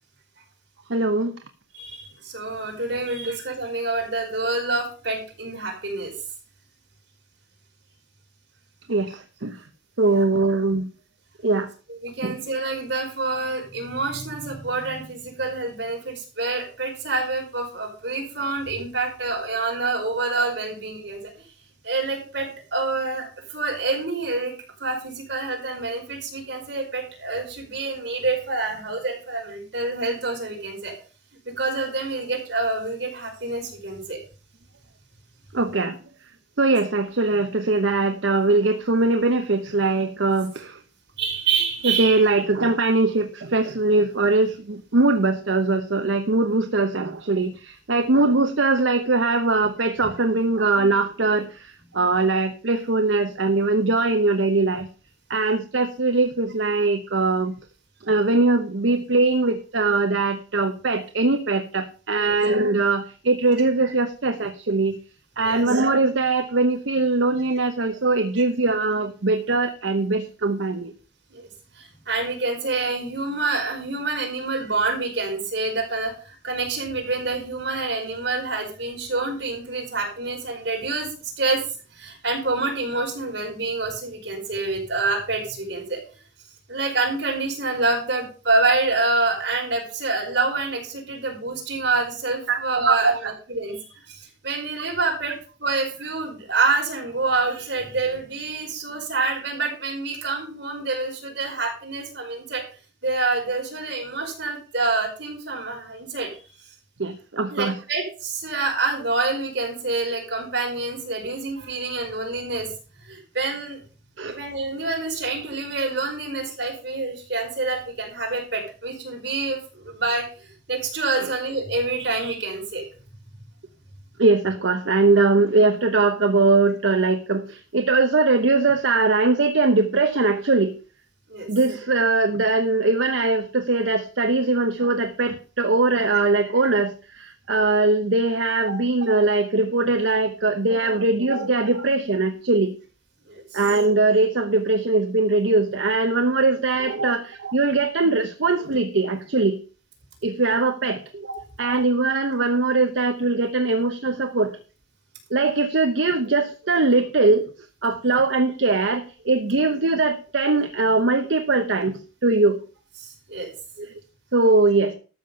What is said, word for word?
Hello. So today we'll discuss something about the role of pet in happiness. Yes. Yeah. So, yeah. We can say like that for emotional support and physical health benefits, pe- pets have a, prof- a profound impact uh, on the overall well-being. You can say. Uh, like pet uh, for any like for physical health and benefits, we can say a pet uh, should be needed for our house and for our mental health also. We can say because of them we'll get uh, we'll get happiness. We can say. Okay. So, yes, actually, I have to say that uh, we'll get so many benefits like, uh, to say, like uh, companionship, stress relief, or is mood busters also, like mood boosters actually. Like mood boosters, like you have uh, pets often bring uh, laughter, uh, like playfulness, and even joy in your daily life. And stress relief is like uh, uh, when you be playing with uh, that uh, pet, any pet, uh, Yes. and uh, it reduces your stress actually. And one Yes. more is that when you feel loneliness, also it gives you a better and best companion. Yes, and we can say human human animal bond. We can say the con- connection between the human and animal has been shown to increase happiness and reduce stress and promote emotional well-being. Also, we can say with uh, pets, we can say like unconditional love that provide uh, and abs- love and accepted the boosting our self uh, confidence. When you leave a pet for a few hours and go outside, they will be so sad. When, but when we come home, they will show their happiness from inside. They are they will show the emotional uh, things from uh, inside. Yes, of Like course. pets uh, are loyal, we can say, like companions, reducing feeling and loneliness. When when anyone is trying to live a loneliness life, we can say that we can have a pet, which will be by next to us only every time we can say. Yes, of course. And um, we have to talk about uh, like um, it also reduces our anxiety and depression actually. Yes. This uh, then even I have to say that studies even show that pet or uh, like owners uh, they have been uh, like reported like uh, they have reduced their depression actually, Yes. and uh, rates of depression has been reduced. And one more is that uh, you will get a responsibility actually if you have a pet. And even one more is that you will get an emotional support, like if you give just a little of love and care, it gives you that ten uh, multiple times to you. Yes. So yes.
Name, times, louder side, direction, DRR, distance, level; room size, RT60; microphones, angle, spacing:
voice 1, 0.9-1.3 8.9-9.6 10.0-10.9 11.4-11.7 12.2-12.4 35.5-36.0 36.6-40.8 41.8-54.9 55.3-57.5 58.1-65.0 65.4-70.9 92.5-92.6 92.8-93.3 107.0-107.7 114.2-114.4 124.2-130.8 131.5-142.8 143.5-149.6 150.2-151.3 151.6-154.6 155.3-157.5 157.8-162.6 163.8-163.9 164.3-164.9, right 3 dB, 85° right, 8 dB, 0.9 m, -21 dB
voice 2, 1.7-6.1 10.1-10.2 11.9-21.3 21.8-24.5 24.8-30.9 31.4-34.2 36.6-36.7 41.2-42.2 50.0-50.1 62.2-62.4 65.4-65.8 71.3-71.5 71.7-81.6 81.9-86.0 86.7-102.6 103.0-106.3 107.5-112.7 113.1-113.8 114.3-122.8 131.3-131.5 141.3-141.4 143.3-143.6 151.3-151.4 163.0-163.5, right 3 dB, 65° right, 1 dB, 5.1 m, -27 dB
13.0 x 7.5 x 5.5 m, 0.36 s
head